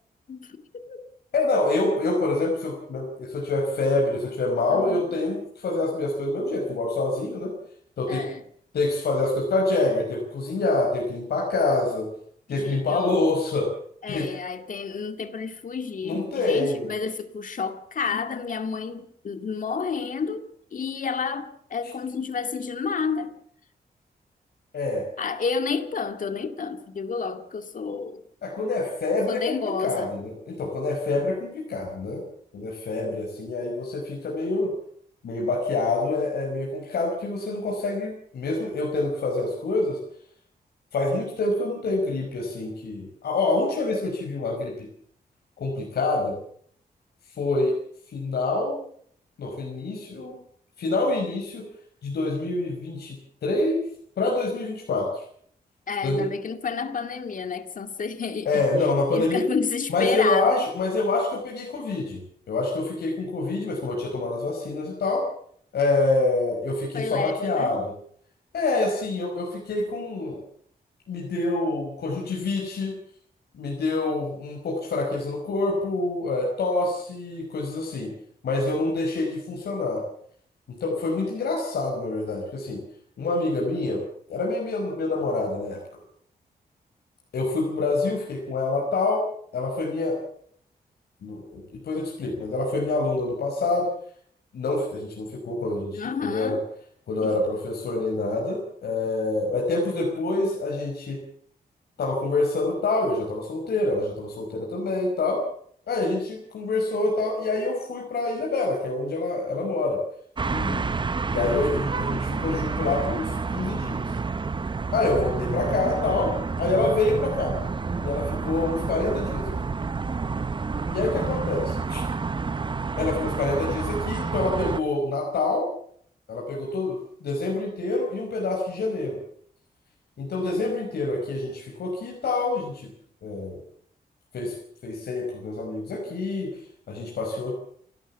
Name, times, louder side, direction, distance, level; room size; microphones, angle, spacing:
voice 1, 0.3-1.1 4.7-5.0 8.1-8.4 12.5-13.1 14.0-23.3 25.2-28.2 29.3-30.1 55.9-58.6 59.1-60.7 66.9-67.8 95.9-96.6 97.2-97.3, left 5 dB, 55° left, 2.1 m, -30 dB
voice 2, 1.3-7.5 8.0-8.2 8.7-12.1 12.5-13.7 14.1-14.3 16.0-16.9 24.7-25.1 28.4-32.2 32.5-34.7 35.2-40.0 40.9-44.9 45.6-46.4 47.4-47.8 48.1-48.8 49.4-50.4 50.8-51.7 52.0-53.2 53.4-53.8 54.2-55.1 56.0-56.2 58.5-59.4 59.9-65.3 65.7-67.9 68.5-70.4 71.1-72.9 73.5-78.1 78.4-80.0 80.7-82.8 83.2-84.0 84.3-85.8 87.3-89.3 89.5-90.2 91.2-93.9 94.5-96.6 97.1-101.2 102.0-105.4 105.9-110.0 110.4-110.9 111.3-114.1 114.9-116.3 116.6-117.6 118.0-119.7 120.9-122.1 123.0-125.7 126.3-129.2 130.2-132.9 133.2-133.6 134.3-134.6 134.8-136.5 136.9-137.6, left 2 dB, 85° left, 5.5 m, -26 dB
sound 1, 110.4-124.8, right 4 dB, 30° right, 0.8 m, -29 dB
28.5 x 12.5 x 7.2 m
wide cardioid pair, 115°, 16 cm